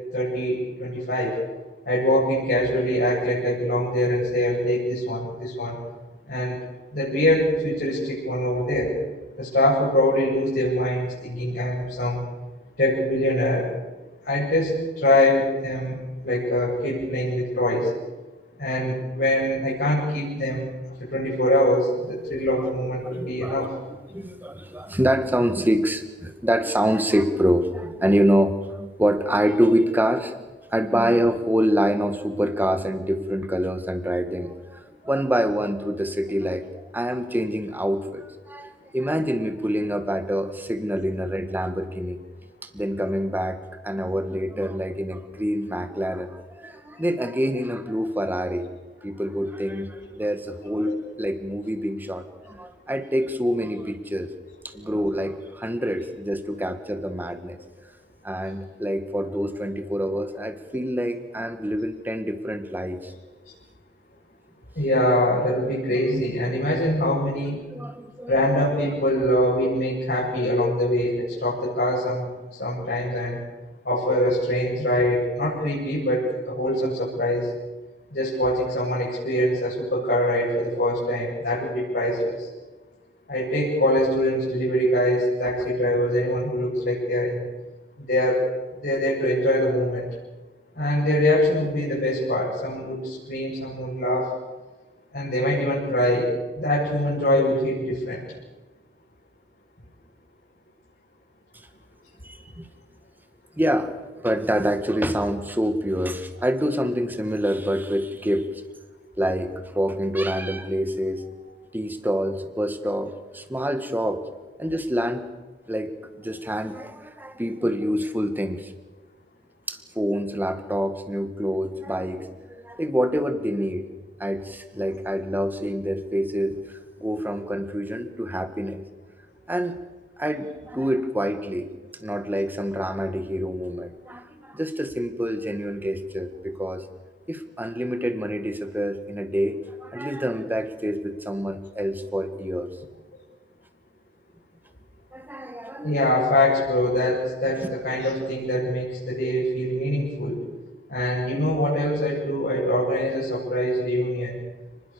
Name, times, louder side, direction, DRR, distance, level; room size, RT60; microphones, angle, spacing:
voice 1, 0.1-1.4 1.9-5.8 6.3-6.6 6.9-8.9 9.4-12.2 12.8-13.7 14.2-16.0 16.2-17.9 18.6-20.7 21.0-23.7 50.9-51.0 64.8-67.6 68.3-72.3 72.6-73.4 73.8-77.5 78.1-82.5 83.3-87.4 88.1-88.5 88.8-90.1 90.7-94.3 95.1-98.2 145.8-150.4 150.9-154.4, left 1 dB, 60° left, -6 dB, 7.9 m, -23 dB
voice 2, 23.0-23.7 24.1-30.3 30.7-36.6 36.9-42.2 42.6-48.7 49.0-54.3 54.6-57.6 58.2-63.1 65.9-66.0 67.7-68.5 102.2-102.6 103.6-103.9 104.2-108.5 109.2-111.2 111.7-114.2 114.6-115.3 115.7-118.7 119.7-123.8 124.2-128.8 129.5-129.8 130.2-131.7 132.0-136.9 137.3-142.7 145.1-146.2, equal, 10° right, 9 dB, 2.0 m, -26 dB
29.5 x 21.0 x 7.0 m, 1.2 s
head